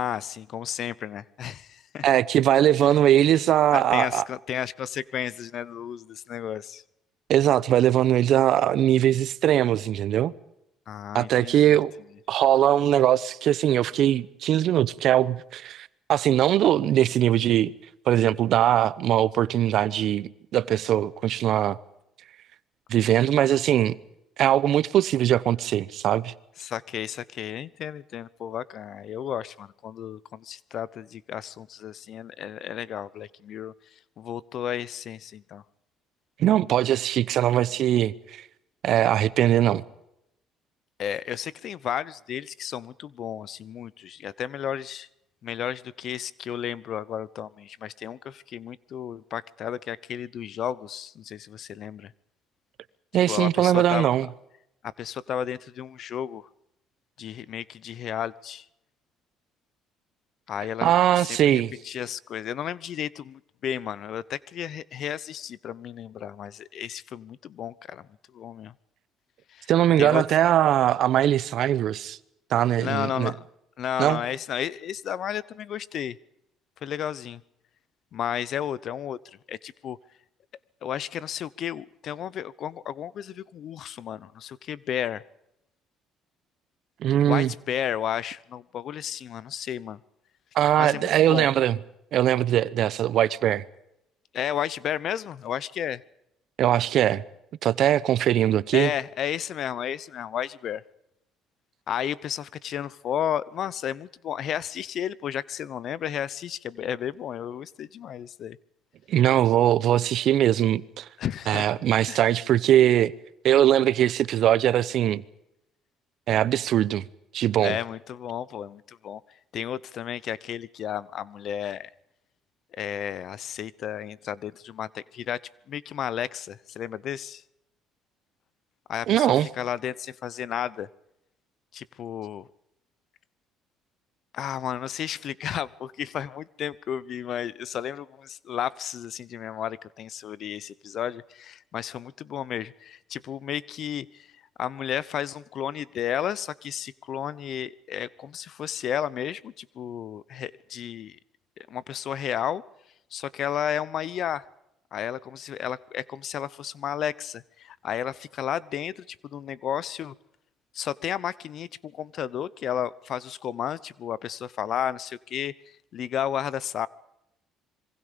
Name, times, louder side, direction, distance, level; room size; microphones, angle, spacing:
voice 1, 0.0-2.1 2.8-3.0 3.7-6.8 10.9-11.8 26.6-33.7 34.2-35.6 41.0-45.1 45.4-52.1 53.3-54.1 55.0-56.5 57.2-58.6 60.5-68.0 68.3-68.7 69.5-69.7 70.0-70.2 72.8-73.4 73.8-76.2 76.8-77.4 78.1-79.2 79.5-80.0 80.8-85.2 87.2-90.0 90.8-91.5 94.3-96.0 98.7-100.8 101.9-108.6 111.2-111.7 112.0-112.3 117.6-119.2 119.5-121.9 122.8-125.4 125.7-127.4 128.9-130.9 131.7-132.4 134.3-144.3 144.6-151.2 151.7-152.6 153.1-154.4 154.9-160.1 160.7-165.5 165.9-166.9, left 9 dB, 60° left, 0.9 m, -32 dB
voice 2, 2.0-4.2 7.3-10.3 11.1-11.9 12.3-17.7 18.1-21.8 22.9-24.0 24.4-26.3 36.4-38.4 38.8-39.8 53.1-54.3 60.8-61.7 69.7-72.2 72.5-73.3 74.0-74.2 87.0-87.5 90.5-91.8 92.1-93.6 96.6-97.2 97.6-98.9 109.1-111.0 111.5-113.1 113.4-115.2 116.3-117.0 117.3-117.8 129.1-129.5, right 11 dB, 65° right, 0.9 m, -21 dB
26.5 x 23.5 x 5.2 m
cardioid pair, 90°, 0 cm